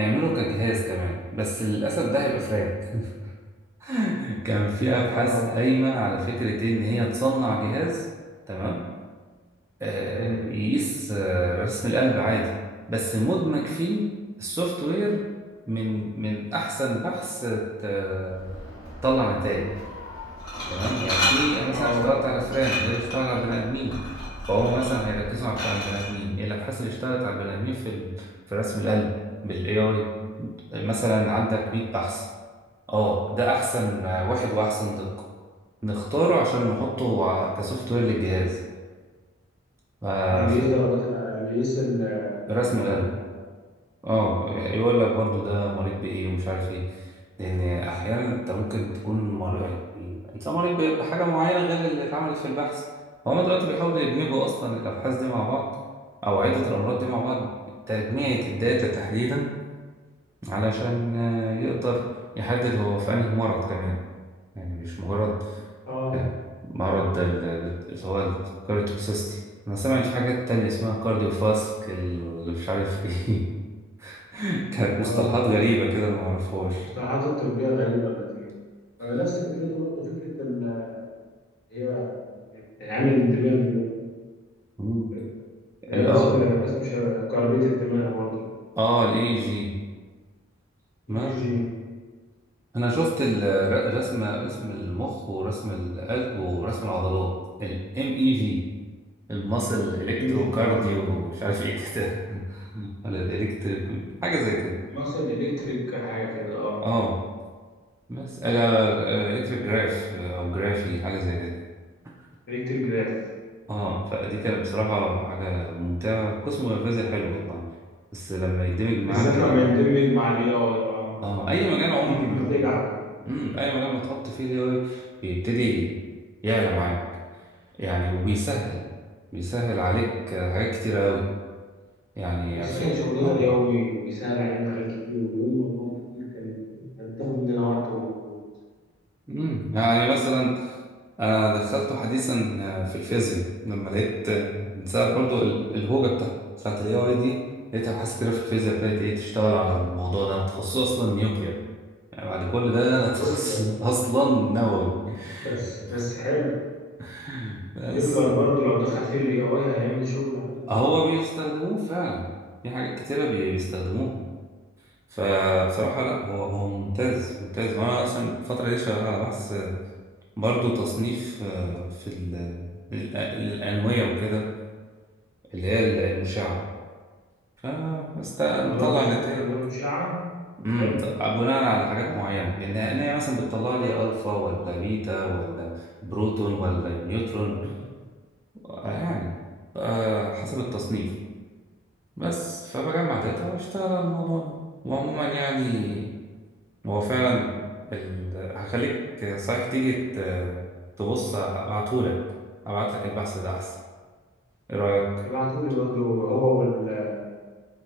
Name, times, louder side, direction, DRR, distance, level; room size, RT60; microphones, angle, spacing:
voice 1, 0.0-3.3 3.8-8.0 8.5-8.8 9.8-12.5 12.9-14.1 14.4-15.2 15.7-18.5 19.0-19.7 20.7-24.0 24.5-29.1 29.4-30.1 30.4-32.3 32.9-35.3 35.8-38.6 40.0-40.7 42.5-43.1 44.0-47.0 47.4-52.8 53.2-55.7 56.2-57.5 57.9-59.5 60.4-62.0 62.4-64.0 64.6-65.6 66.1-66.3 66.7-68.3 68.7-69.4 69.7-73.4 74.0-76.9 84.8-85.1 85.9-86.4 88.8-89.7 91.1-91.5 92.7-97.3 97.6-98.6 99.3-104.7 106.8-107.1 108.1-111.5 113.7-117.6 118.1-119.5 121.2-122.5 123.3-125.9 126.4-127.0 127.8-128.8 129.3-131.2 132.2-132.9 133.2-133.4 139.3-140.7 141.2-146.3 146.6-147.4 147.7-151.6 152.1-155.6 155.9-156.0 157.0-158.3 160.7-162.2 162.6-164.2 165.1-169.8 170.4-174.5 175.5-176.6 177.6-179.5 180.6-187.7 188.7-189.3 189.7-191.1 192.2-194.6 194.8-196.1 196.8-198.9 199.2-200.7 201.0-202.2 202.7-203.7 204.7-205.0, right 1 dB, 15° right, -3 dB, 0.3 m, -26 dB
voice 2, 5.1-5.5 10.1-10.4 21.7-22.3 40.3-43.3 44.2-44.4 65.9-66.2 75.0-75.3 77.0-78.5 79.0-81.0 81.7-83.9 85.1-85.2 85.9-88.4 91.1-91.6 100.2-100.8 104.9-106.8 112.5-113.1 118.8-121.2 122.0-123.0 132.5-138.4 153.2-153.6 155.4-156.5 157.9-160.7 178.6-178.9 179.2-180.2 180.8-181.0 182.0-182.1 187.4-187.7 205.2-207.2, left 1 dB, 55° left, -6 dB, 1.3 m, -25 dB
Glass, 18.3-26.1, left 1 dB, 20° left, 0.9 m, -32 dB
4.4 x 2.9 x 2.9 m, 1.4 s
head